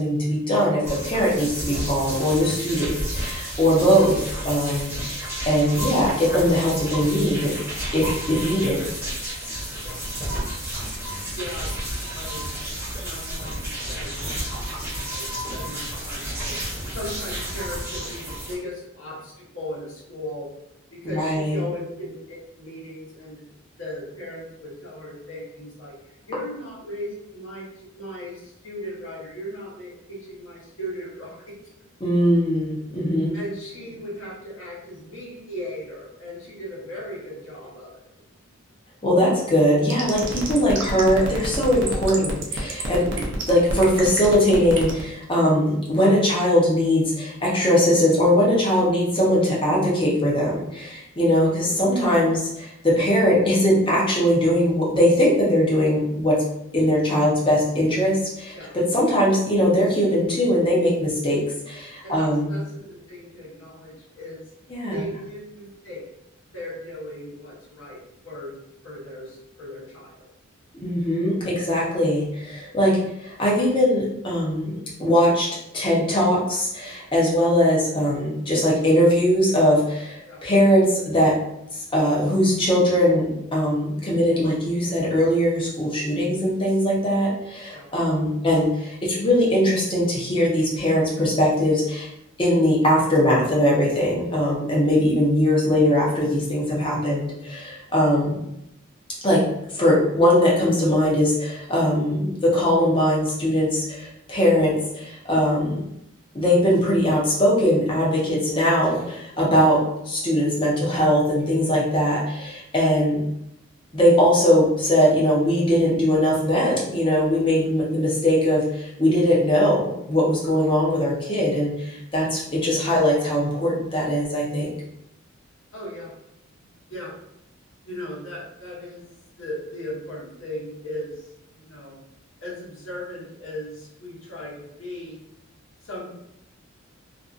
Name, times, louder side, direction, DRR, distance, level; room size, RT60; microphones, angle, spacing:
voice 1, 0.0-2.9 3.1-7.6 7.9-8.8 21.0-21.6 32.0-33.4 39.0-56.4 56.7-58.5 58.9-62.5 64.7-65.0 70.8-72.9 73.2-75.5 75.7-81.3 81.9-92.1 92.4-98.3 99.2-99.4 99.7-105.8 106.3-113.2 113.9-124.7, equal, 25° left, -5 dB, 0.7 m, -20 dB
sound 1, 0.8-18.5, equal, 10° right, 0.8 m, -31 dB
voice 2, 11.4-12.5 12.9-14.5 15.0-16.5 16.9-20.5 20.9-23.4 23.8-31.6 33.3-37.9 51.4-51.8 58.5-58.8 62.0-64.4 64.9-66.0 66.5-68.0 68.2-68.6 68.8-70.3 80.2-80.4 87.7-87.9 125.7-126.1 126.9-127.1 127.8-129.1 129.4-132.0 132.4-135.2 135.8-136.1, left 1 dB, 70° left, -5 dB, 1.0 m, -37 dB
sound 2, 39.9-45.0, right 3 dB, 60° right, 0.5 m, -30 dB
2.5 x 2.3 x 2.5 m, 0.80 s
head